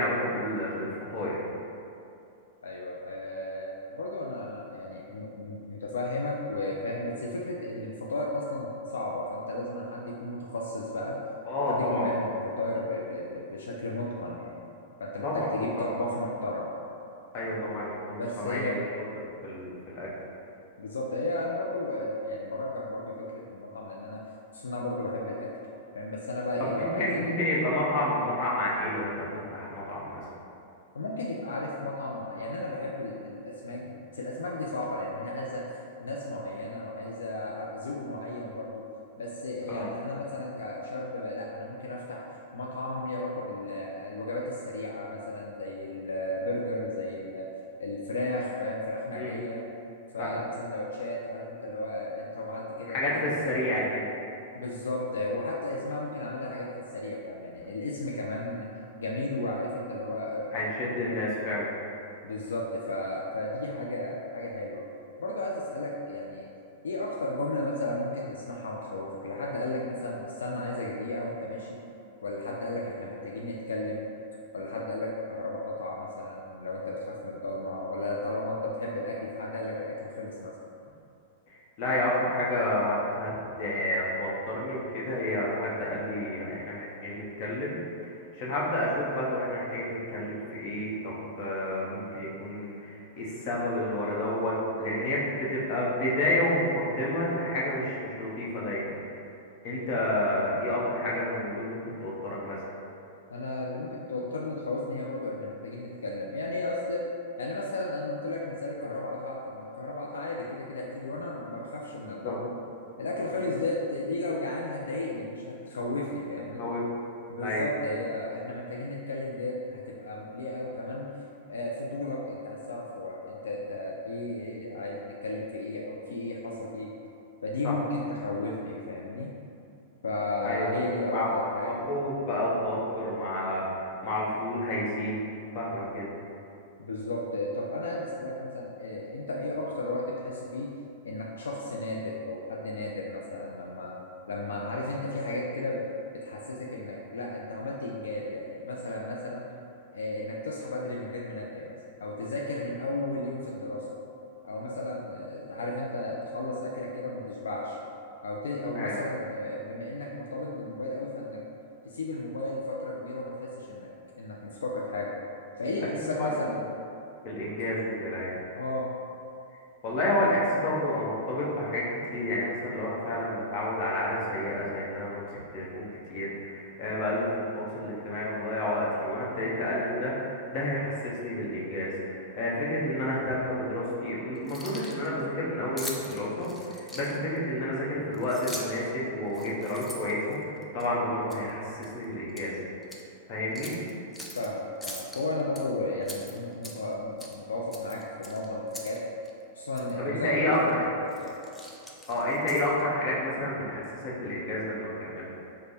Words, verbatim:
موجودة في الفقاية. ايوه آه، برضه انا يعني م- متفهمك وفاهم، بس فكره ان الفطائر اصلا صعبه، فانت لازم حد يكون متخصص بقى، اه وحد يكون طبعا. بيعمل الفطائر ب- ب- ب- بشكل متقن يعني. فانت محتاج طبعا تجيب طباخ محترم. ايوه طبعا، يكون بس صنايعي شاطر في ال... في الاكل. بالظبط، هي انا برضو يعني برجح برضو فكره المطعم، لان انا خصوصا انا برضو بحب الاكل، فاهم. بس انا بقى طب ايه لو ممكن هنزل، ممكن يبقى مطعم مطعم عن ايه لو انت بتفتح مطعم مثلا؟ ممكن يبقى عارف مطعم، يعني انا بحب ال- الاسماك، بس الاسماك دي صعبه لان هي عايزه ناس معينه وعايزه ذوق معين برضو. بس اه يعني انا مثلا كشاب لا، انا ممكن افتح مطعم ليه علاقه بالوجبات السريعه، مثلا زي البرجر، زي ال- الفراخ، فاهم، فراخ امم مقليه، فاهمك. فسندوتشات، عارف انت اللي هو انت وعدت كده حاجات في تجيب. السريع يعني. بالظبط، وحتى اسمها ممكن اعملها حاجات في السريع، فاهم يعني الاسم كمان جميل، وعارف انت اللي هو هيشد الناس فعلا. بالظبط. ف... فدي حاجة حاجة حلوة. برضو عايز أسألك يعني ايه اكتر جملة مثلا ممكن تسمعها وتخوفك؟ لو حد قالك مثلا استنى عايزك دقيقة وانت ماشي، ولا حد قالك احنا محتاجين نتكلم، ولا حد قالك الكهرباء قطع مثلا لو انت بتخاف من الضلمة، ولا طالما انت بتحب الاكل فحد قالك الاكل خلص مثلا. لا، هي اكتر حاجه هت هت هتوترني وكده، هي لو حد قال لي احنا محتاجين نتكلم، عشان هبدأ اشوف بقى طب احنا محتاجين نتكلم في ايه، طب آه، ممكن يكون ايه السبب اللي ورا دون، لان هي بتبقى بداية ومقدمة لحاجة مش مش لطيفة دايما. انت ايه اكتر حاجة من دول ممكن توترك مثلا؟ انا اللي ممكن توترني وتخوفني هي برضو احنا محتاجين نتكلم، يعني اصل يعني مثلا انا قلت لك مثال الكهرباء قطع، طب ما الكهرباء قطع عادي كده كده هتيجي وانا ما بخافش من بالظبط. الضلمه. الاكل خلص ديت دي لو جعان هتضايقني مش هتخوفني، فاهمني. هتخوف. ايوه. بالظبط، هي احنا محتاجين نتكلم ديت هتبقى ليها كمان آه، فضولك، انت عايز تعرف هو انت انت ايه عايز نتكلم في ايه، او في ايه حصل ايه، فدي صح. ممكن تخوفني، فاهمني. ايوه، فهي دي مع اكتر مع حاجه. خوف بقى وتوتر، مع مع الفضول هيزيد. فاهمك جدا. بالظبط. طب انا عايز اسالك مثلا إيه، انت ايه اكتر وقت تحس فيه انك شخص نادر او حد نادر؟ مثلا لما لما عارف انت في حاجات كده بت- بتحسسك انك لا انت عملت انجاز، يعني مثلا مثلا إيه، انك تصحى بدري من غير منبه مثلا، او تذاكر من اول يوم في الدراسة، او مثلا آه، عارف انت تخلص اكلك كده وما تشبعش، او ت... او ايوه. مثلا آه، بما انك مرتبط بالموبايل قوي فانك تسيب الموبايل فترة كبيرة وما تحسش انك انك مفتقد حاجة. فايه اللي اكيد يحسسك طبعا مثلا؟ بالانجاز وكده، ايوه. اه. والله هو الإحساس ده بيبقى مرتبط بحاجات كتير، يعني مثلا لو أنا فعلا متعود على عادة سيئة زي إن أنا بمسك التليفون كتير، أه بقلب في التواصل الاجتماعي وبضيع وقتي، وأنا ابتديت أقلل ده، ده هيحسسني بالإنجاز. أه فكرة إن أنا أهتم بدراستي، م- ما أظنش إن أنا بذاكر من أول يوم في الدراسة، بس فكرة إن أنا أذاكر في الوقت المناسب وأجيب درجة كويسة، طبعا ده برضه هيحسسني بالإنجاز. فاهمني؟ فاهمك فاهمك هو انا برضو يعني مت- مت- متوافق معاك في معظم الحاجات، خصوصا طب أنت معظم إيه الحاجات. أكتر أه أنت إيه أكتر حاجات مثلا بتحسسك بالإنجاز لما بتعملها؟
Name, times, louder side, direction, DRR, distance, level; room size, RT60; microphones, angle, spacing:
voice 1, 0.0-1.4 11.5-12.1 15.2-15.5 15.8-15.9 17.3-19.0 19.4-20.1 26.7-30.2 39.7-39.9 49.1-49.4 50.2-50.3 52.9-54.0 60.5-61.6 81.5-87.8 88.3-99.0 99.6-102.6 112.2-112.4 113.3-113.5 116.6-116.8 117.4-117.6 127.6-127.7 130.4-130.8 131.1-131.3 131.6-135.2 135.5-136.1 158.7-159.0 166.2-166.4 167.2-168.3 169.8-192.5 193.3-193.8 200.0-200.9 202.1-205.2, left 1 dB, 50° left, -5 dB, 0.9 m, -30 dB
voice 2, 2.6-11.2 11.7-14.5 15.0-16.7 18.2-18.9 20.8-25.5 25.9-27.3 30.9-38.8 39.2-42.3 42.5-47.5 47.8-49.6 50.1-53.7 54.6-58.7 59.0-60.6 61.0-61.3 62.2-64.8 65.2-66.5 66.8-71.8 72.2-74.0 74.5-80.5 103.3-107.1 107.4-112.5 113.0-116.6 117.3-121.1 121.5-126.9 127.4-129.3 130.0-131.7 136.8-140.7 141.0-144.0 144.3-145.8 146.1-149.5 149.9-153.9 154.4-157.8 158.2-161.4 161.8-163.9 164.2-165.1 165.6-166.6 168.5-168.9 194.4-199.0 199.6-201.4, left 2 dB, 90° left, -2 dB, 0.3 m, -34 dB
Keys jangling, 184.4-185.1 185.8-187.4 188.1-188.9 189.3-190.9 191.3-191.5 191.8-192.5 192.8-193.0 193.5-194.5 194.8-195.6 196.0-196.9 197.2-197.4 197.7-199.0 199.2-199.3 199.7-199.9 200.5-200.7 201.1-202.8, left 1 dB, 5° left, 0.4 m, -42 dB
3.3 x 2.1 x 4.0 m, 2.7 s
hypercardioid pair, 120°, 0 cm